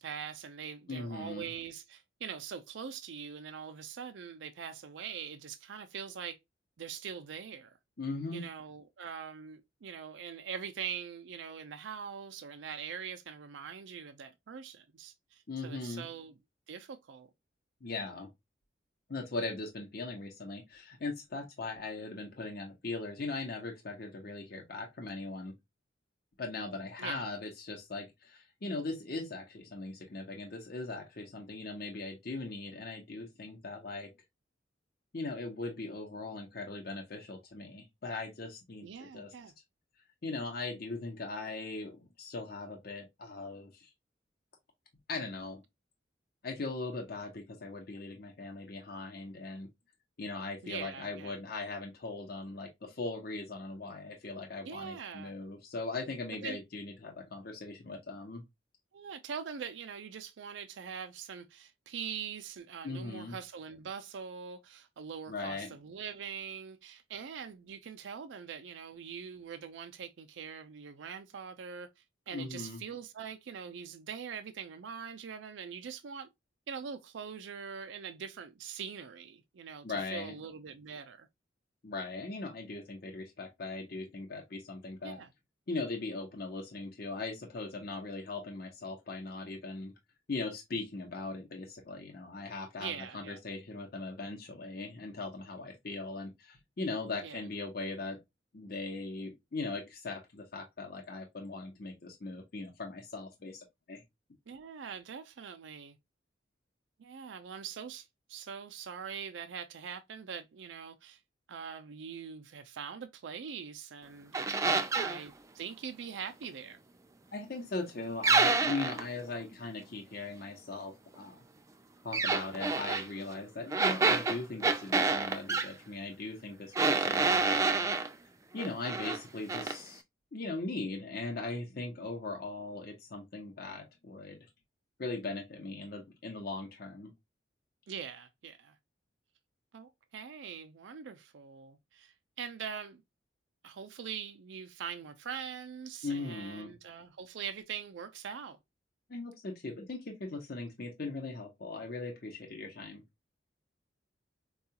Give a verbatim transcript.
pass and they they're Mhm. always, you know, so close to you, and then all of a sudden they pass away, it just kind of feels like they're still there. You Mhm. know, um, you know, and everything, you know, in the house or in that area is going to remind you of that person's. So it's Mhm. so difficult. Yeah. That's what I've just been feeling recently, and so that's why I had been putting out feelers. You know, I never expected to really hear back from anyone, but now that I Yeah. have, it's just like, you know, this is actually something significant. This is actually something, you know, maybe I do need, and I do think that, like, you know, it would be overall incredibly beneficial to me, but I just need to Yeah. Yeah. just, you know, I do think I still have a bit of, I don't know, I feel a little bit bad because I would be leaving my family behind, and, you know, I feel like Yeah. I Yeah. would I haven't told them, like, the full reason on why I feel like I wanted to Yeah. move, so I think But maybe then I do need to have that conversation with them. yeah, tell them that, you know, you just wanted to have some peace, and, uh, no more Mhm. hustle and bustle, a lower cost Right. of living. And you can tell them that, you know, you were the one taking care of your grandfather. And it just Mhm. feels like, you know, he's there. Everything reminds you of him. And you just want, you know, a little closure and a different scenery, you know, to feel a Right. little bit better. Right, and, you know, I do think they'd respect that. I do think that'd be something that, Yeah. you know, they'd be open to listening to. I suppose I'm not really helping myself by not even, you know, speaking about it, basically. You know, I have to have that Yeah. Yeah. conversation with them eventually and tell them how I feel. And, you know, that Yeah. can be a way that they, you know, accept the fact that, like, I've been wanting to make this move, you know, for myself, basically. Yeah. Definitely. Yeah, well, I'm so s- so sorry that had to happen, but you know, um, you have found a place, and I think you'd be happy there. I think so too. I, you know, as I kind of keep hearing myself uh, talk about it, I realize that, you know, I do think this would be something that'd be good for me. I do think this would be something that I, you know, I basically just, you know, need. And I think overall it's something that would really benefit me in the in the long term. Yeah, yeah. Okay, wonderful. And um, hopefully you find more friends, Mhm. and uh, hopefully everything works out. I hope so too. But thank you for listening to me. It's been really helpful. I really appreciated your time.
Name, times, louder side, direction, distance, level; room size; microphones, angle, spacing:
voice 1, 0.0-6.4 6.8-7.8 8.3-16.4 16.7-17.3 27.0-27.2 38.8-39.5 50.6-51.4 54.6-55.4 56.3-56.6 58.9-76.3 76.7-81.3 85.0-85.3 92.8-93.4 97.2-97.4 104.5-106.0 107.0-111.2 111.5-114.4 114.9-116.8 137.9-138.8 139.7-143.0 143.6-148.6, right 7 dB, 90° right, 0.4 m, -43 dB
voice 2, 0.9-1.5 8.0-8.5 15.5-16.1 17.8-18.3 19.1-25.5 26.4-34.1 35.1-39.3 40.2-43.9 45.1-45.6 46.4-49.7 50.2-58.4 62.8-63.4 65.3-65.8 72.3-72.8 79.8-80.3 81.8-85.2 85.7-89.9 90.3-98.2 98.5-104.0 114.7-115.0 117.3-121.4 122.0-127.9 128.5-130.0 130.3-134.4 135.0-137.1 146.0-146.7 149.1-153.0, left 3 dB, 55° left, 0.8 m, -39 dB
sound 1, 114.3-115.2 118.2-119.0 122.1-123.1 123.7-125.7 126.7-128.1 128.6-129.2 129.5-129.8, right 4 dB, 15° right, 0.3 m, -28 dB
4.5 x 2.3 x 2.7 m
head